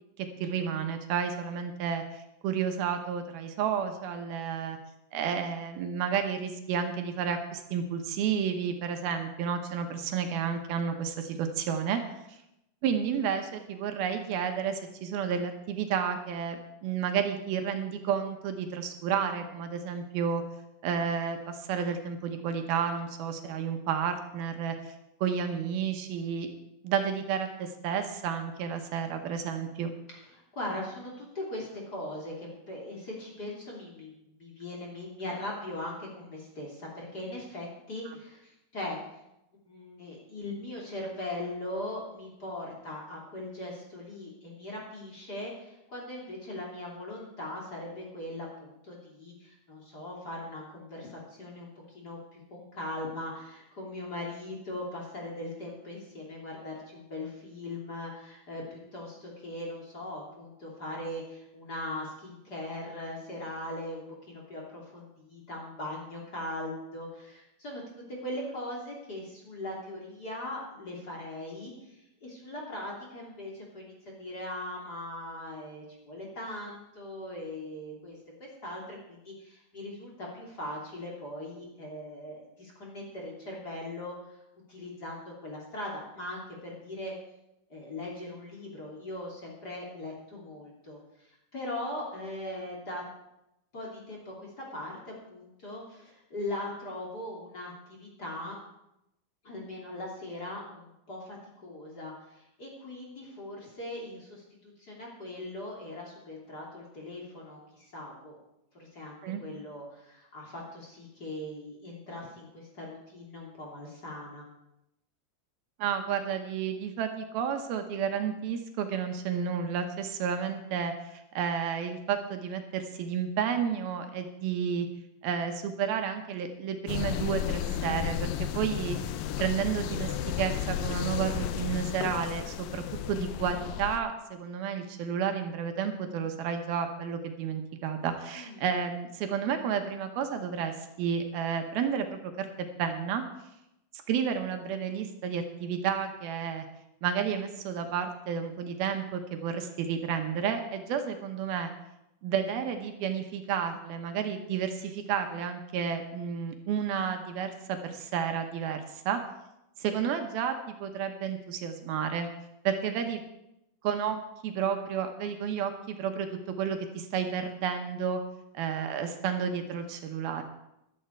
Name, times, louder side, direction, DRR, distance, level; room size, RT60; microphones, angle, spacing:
voice 1, 0.2-4.8 5.1-12.0 12.8-20.4 20.8-24.9 25.2-26.5 26.8-29.9 38.1-38.2 109.2-109.4 115.8-120.9 121.3-124.9 125.2-129.0 129.4-132.8 133.1-142.5 142.8-143.2 144.1-146.7 147.0-151.7 152.2-159.2 159.8-162.3 162.6-163.2 163.8-164.2 164.4-168.2 168.5-170.4, right 7 dB, 80° right, 6 dB, 2.9 m, -31 dB
voice 2, 30.1-39.0 39.6-67.8 68.2-84.4 84.7-87.1 87.7-93.0 93.7-98.6 99.4-101.4 101.6-104.4 104.8-108.4 108.7-114.5 138.3-138.6, left 1 dB, 30° left, -2 dB, 2.9 m, -40 dB
sound 1, 126.9-134.0, left 10 dB, 80° left, 2.1 m, -33 dB
14.5 x 11.5 x 4.6 m, 0.86 s
omnidirectional pair, 4.3 m